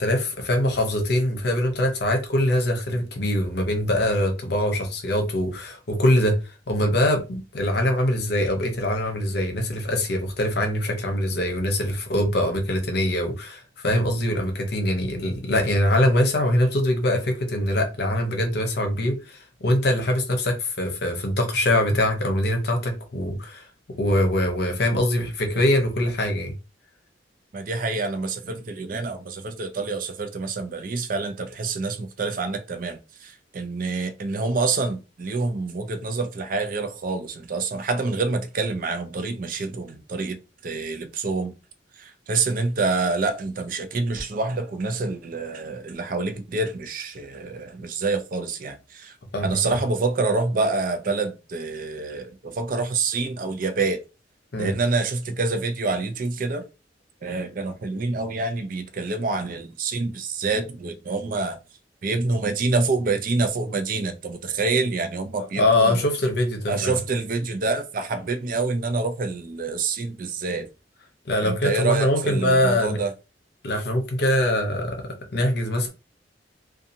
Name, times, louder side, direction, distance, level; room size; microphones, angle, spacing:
voice 1, 0.0-23.6 24.0-26.5 49.3-49.8 54.5-54.7 65.4-67.0 71.3-73.0 73.6-75.9, left 1 dB, 60° left, 0.8 m, -23 dB
voice 2, 27.5-40.4 40.6-41.5 42.0-49.1 49.4-54.0 54.6-56.6 57.2-61.6 62.0-66.0 66.7-70.7 71.4-73.1, right 3 dB, 50° right, 0.5 m, -27 dB
2.7 x 2.3 x 2.6 m
head